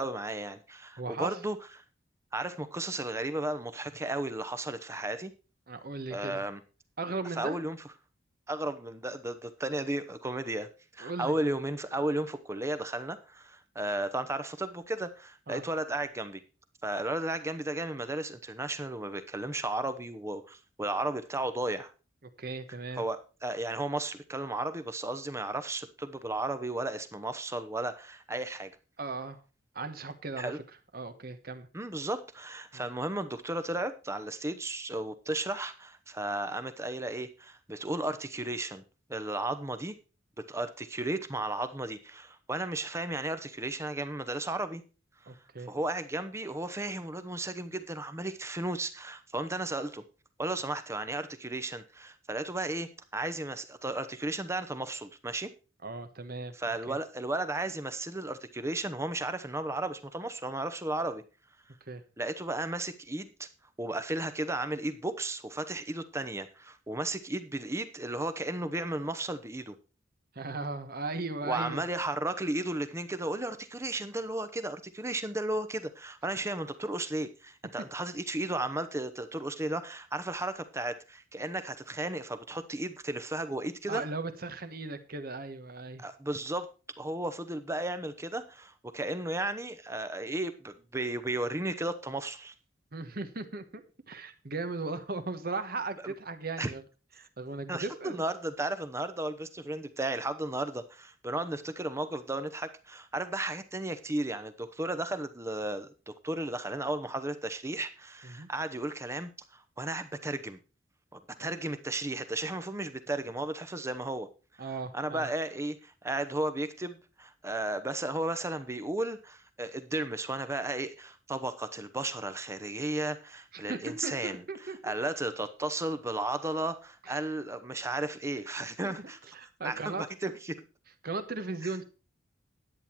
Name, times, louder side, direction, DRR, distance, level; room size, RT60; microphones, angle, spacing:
voice 1, 0.0-1.6 2.3-5.3 6.1-6.6 7.3-7.8 8.5-16.4 16.8-21.9 23.0-28.7 30.4-30.6 31.7-38.8 39.1-39.9 40.5-44.8 45.7-50.0 50.4-55.5 56.5-61.2 62.2-63.5 63.8-69.8 71.4-84.0 86.0-86.7 87.0-92.5 96.6-96.7 97.7-110.6 111.1-114.3 114.9-124.4 124.8-129.2 129.6-130.6 131.6-131.7, right 1 dB, 15° right, 11 dB, 0.8 m, -34 dB
voice 2, 1.0-1.4 5.7-6.4 7.0-7.6 11.0-11.4 15.5-15.6 22.4-23.0 29.0-29.4 29.7-30.6 30.9-31.7 32.7-32.9 45.3-45.7 55.8-57.0 61.8-62.0 70.3-71.8 83.9-86.0 92.9-96.8 97.2-98.2 108.2-108.5 111.4-111.5 114.6-115.3 123.5-125.0 127.0-127.2 128.8-130.0 131.0-131.8, right 3 dB, 50° right, 9 dB, 1.3 m, -37 dB
10.5 x 8.8 x 4.5 m, 0.34 s
head